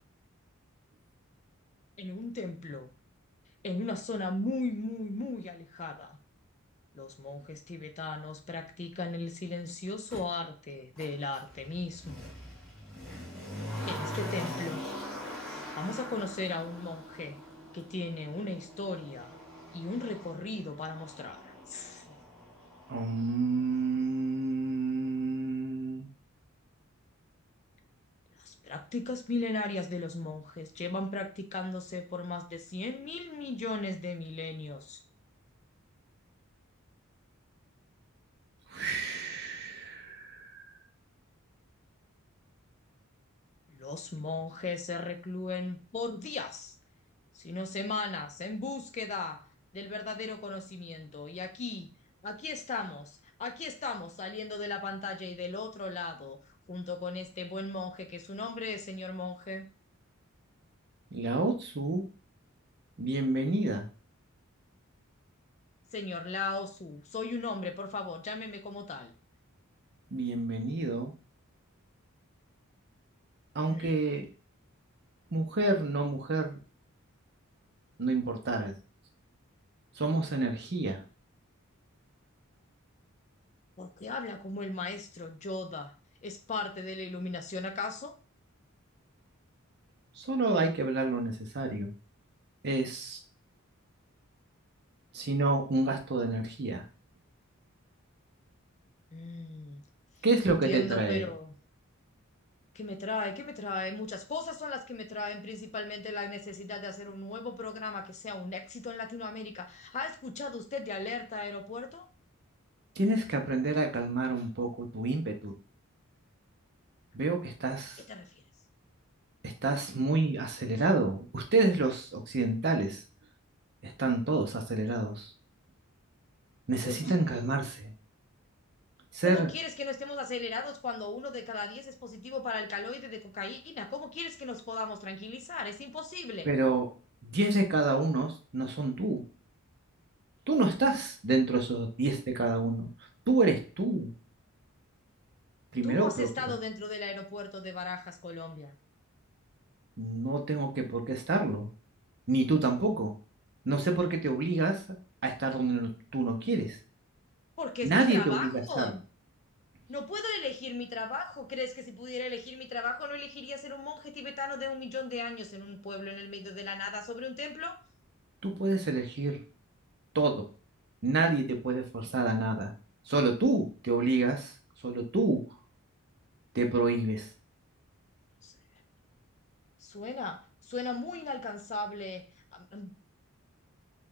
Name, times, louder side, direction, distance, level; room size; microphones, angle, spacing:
voice 1, 2.0-2.9 3.6-6.2 6.9-12.3 13.9-14.8 15.7-17.4 17.7-19.4 19.7-22.2 28.4-35.0 43.7-46.7 47.3-49.4 49.7-51.9 52.2-56.4 56.7-59.7 65.9-69.1 73.7-73.9 83.8-85.9 86.2-88.1 99.1-99.8 100.4-101.5 102.7-112.1 118.1-118.3 126.8-127.0 129.2-136.5 145.8-148.7 157.6-159.0 159.9-167.8 178.4-178.5 179.8-182.2 182.5-182.9, left 3 dB, 30° left, 0.4 m, -37 dB
Motor vehicle (road), 10.1-10.2 11.0-23.9 24.2-24.3, left 1 dB, 5° left, 0.8 m, -43 dB
voice 2, 22.9-26.1 38.7-40.6 61.1-62.0 63.0-63.8 70.1-71.1 73.5-74.3 75.3-76.6 78.0-78.7 80.0-81.0 90.2-91.9 92.6-93.2 95.1-96.8 100.2-101.3 113.0-115.5 117.1-118.0 119.4-123.0 123.8-125.3 126.7-127.9 129.1-129.5 136.4-136.9 137.2-139.2 140.5-142.9 143.3-144.1 145.7-146.3 150.0-151.7 152.3-153.1 153.7-154.8 155.2-156.8 157.8-158.9 168.4-169.4 170.1-170.4 171.0-172.7 173.1-174.5 174.8-175.4 176.5-177.3, right 3 dB, 50° right, 0.6 m, -29 dB
3.2 x 2.3 x 3.6 m
head